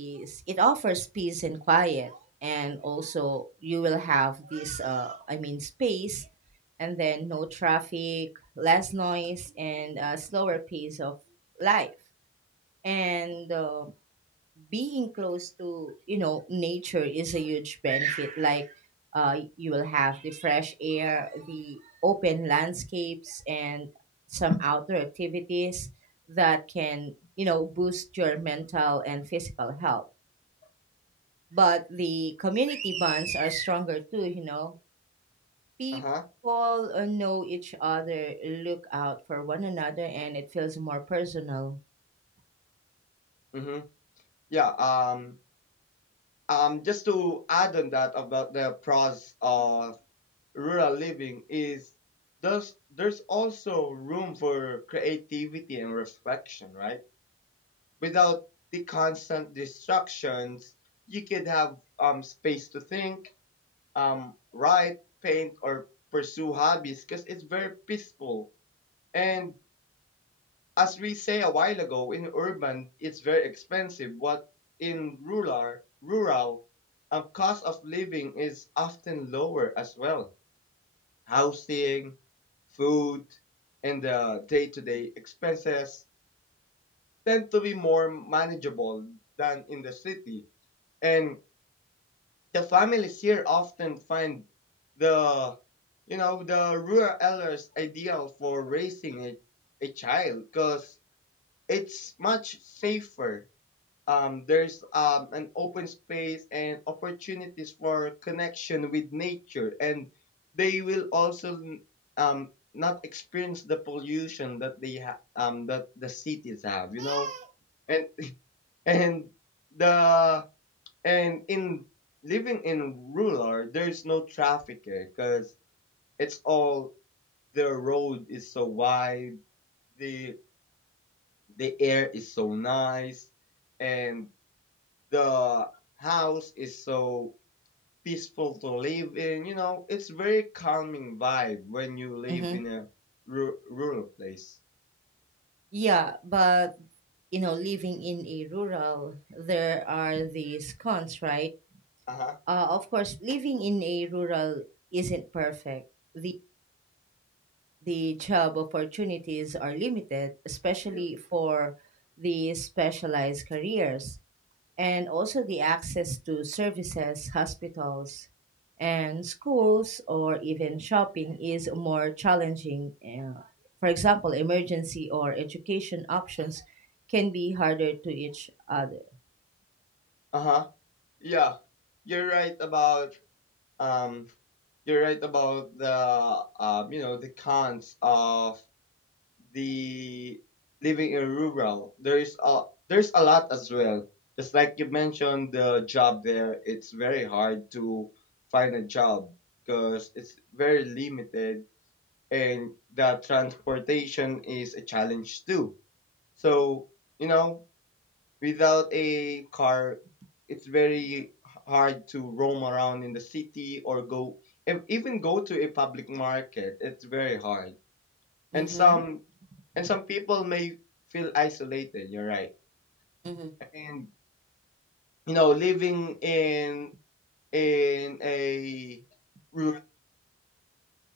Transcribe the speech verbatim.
is it offers peace and quiet, and also you will have this uh I mean space, and then no traffic, less noise, and a slower pace of life. And uh, being close to you know nature is a huge benefit, like uh, you will have the fresh air, the open landscapes, and some outdoor activities that can you know boost your mental and physical health. But the community bonds are stronger too, you know. Uh-huh. People uh, know each other, look out for one another, and it feels more personal. Mm-hmm. Yeah. Um, um, just to add on that about the pros of rural living is there's there's also room for creativity and reflection, right? Without the constant distractions, you could have um space to think, um, write, paint, or pursue hobbies because it's very peaceful. And as we say a while ago, in urban it's very expensive. What in rural rural um, cost of living is often lower as well. Housing, food, and the day-to-day expenses tend to be more manageable than in the city. And the families here often find the you know the rural elders ideal for raising a, a child because it's much safer. Um, there's um, an open space and opportunities for connection with nature, and they will also um, not experience the pollution that they ha- um, that the cities have. You know, and and the and in living in rural, there's no traffic here because it's all the road is so wide, the the air is so nice, and the house is so peaceful to live in. You know, it's very calming vibe when you live in Mm-hmm. a ru- rural place. Yeah, but you know, living in a rural, there are these cons, right? Uh huh. Uh, of course, living in a rural isn't perfect. The the job opportunities are limited, especially for the specialized careers, and also the access to services, hospitals, and schools, or even shopping is more challenging. Uh, for example, emergency or education options can be harder to each other. Uh huh. Yeah, you're right about um, you're right about the um, you know, the cons of the living in rural. There's a there's a lot as well. Just like you mentioned, the job there, it's very hard to find a job because it's very limited, and the transportation is a challenge too. So you know, without a car, it's very hard to roam around in the city or go ev- even go to a public market. It's very hard, and Mm-hmm. some and some people may feel isolated. You're right, Mm-hmm. and you know, living in in a ru-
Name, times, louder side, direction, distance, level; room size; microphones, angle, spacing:
voice 1, 0.0-6.3 6.8-8.3 8.6-11.1 11.6-11.9 12.8-13.9 14.6-18.6 19.1-23.9 24.3-25.9 26.3-27.1 27.4-30.0 31.5-34.7 35.8-36.0 36.4-41.8 117.0-117.5 142.3-142.6 145.7-146.7 147.3-151.5 152.5-154.6 154.9-155.8 156.1-156.3 157.8-161.7 162.2-164.1 164.8-168.2 168.8-173.5 173.8-176.6 177.1-179.0 218.5-219.0 223.2-223.5, right 4 dB, 40° right, 0.4 m, -28 dB
voice 2, 35.9-36.2 43.5-43.8 44.5-45.3 46.5-49.9 50.5-51.8 52.4-52.7 53.0-57.0 58.0-58.4 58.7-60.6 61.1-63.2 63.9-64.9 65.2-65.8 66.1-68.4 69.1-69.5 70.8-74.4 74.8-75.8 76.0-76.6 77.1-80.3 81.3-82.1 82.8-83.2 83.8-86.0 87.3-90.4 91.0-91.4 92.5-94.4 95.0-95.5 96.1-99.3 99.8-100.9 101.7-103.4 104.1-106.8 107.0-110.1 110.6-111.8 112.2-112.5 112.7-117.3 117.9-118.3 118.9-119.2 119.8-120.4 121.0-121.8 122.2-124.6 124.9-125.4 126.2-126.9 127.5-129.4 130.0-130.3 131.6-133.1 133.8-134.3 135.1-135.7 136.0-137.3 138.1-142.8 143.3-144.5 152.1-152.4 160.9-161.0 180.3-180.6 181.2-181.6 182.1-183.1 183.8-184.3 184.9-188.5 189.5-190.4 190.8-192.6 192.9-194.0 194.4-198.0 198.5-199.3 199.7-200.2 200.5-201.6 202.3-205.7 206.4-206.8 207.2-207.6 208.4-209.9 210.7-211.3 211.7-214.3 214.7-217.7 218.5-219.2 219.8-220.7 221.1-222.5 223.7-224.1 225.3-226.9 227.5-229.0 229.5-229.8, left 3 dB, 45° left, 0.5 m, -27 dB
2.5 x 2.1 x 2.4 m
head